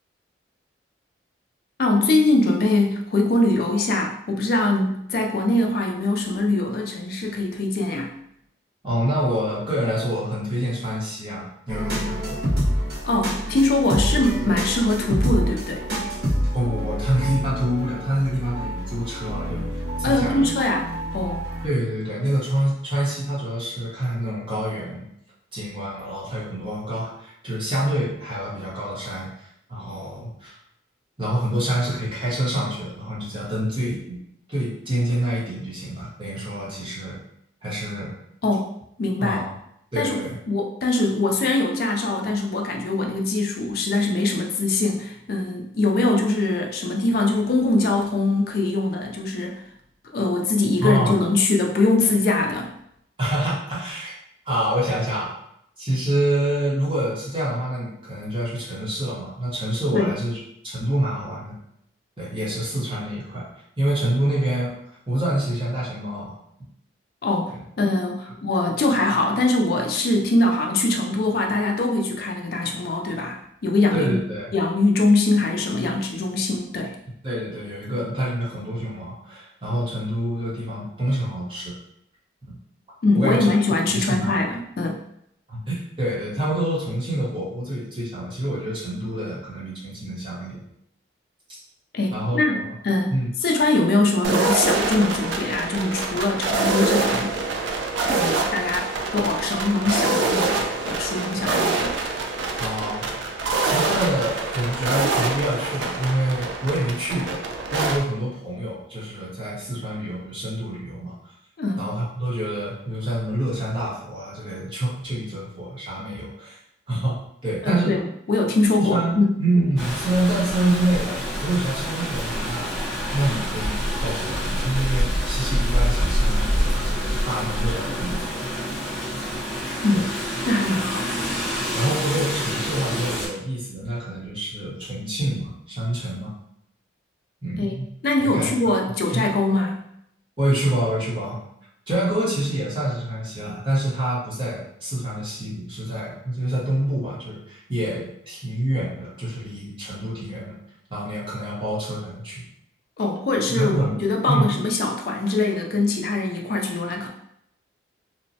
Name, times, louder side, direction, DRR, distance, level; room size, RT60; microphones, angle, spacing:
voice 1, 1.8-8.1 13.0-15.8 20.0-21.4 38.4-38.7 39.0-39.4 40.0-49.7 50.1-52.7 59.9-60.1 67.2-74.2 74.5-76.9 83.0-85.0 91.9-97.4 97.9-102.0 111.6-111.8 117.6-118.0 118.3-119.4 129.8-130.1 130.5-131.2 137.6-137.7 138.0-139.8 153.0-157.1, left 2 dB, 55° left, 2 dB, 0.3 m, -22 dB
voice 2, 8.8-12.4 16.5-20.5 21.6-25.1 25.5-29.3 29.7-30.5 31.2-34.2 34.5-37.2 37.6-38.1 39.2-39.5 39.9-40.4 50.8-51.2 53.2-54.1 54.4-55.3 55.8-60.4 60.6-61.6 62.2-63.5 63.8-64.7 65.1-66.3 67.5-67.6 73.9-74.5 77.2-81.8 82.4-82.6 83.1-83.4 83.9-84.4 85.5-90.6 92.1-92.7 93.1-93.3 102.6-107.4 107.7-111.1 111.8-116.6 116.9-117.2 117.4-117.9 118.8-121.1 121.4-122.7 123.1-128.4 129.9-130.0 131.7-136.3 137.4-137.8 138.2-138.5 139.1-139.3 140.4-141.4 141.9-150.6 150.9-152.4 153.5-154.0 154.3-154.5, right 1 dB, 30° right, -7 dB, 0.9 m, -26 dB
sound 1, 11.7-21.7, equal, 60° right, 0.8 m, -27 dB
sound 2, 94.2-108.0, right 3 dB, 85° right, 0.4 m, -25 dB
Rain, 119.8-133.3, equal, ahead, 0.6 m, -26 dB
2.9 x 2.0 x 2.7 m, 0.73 s
head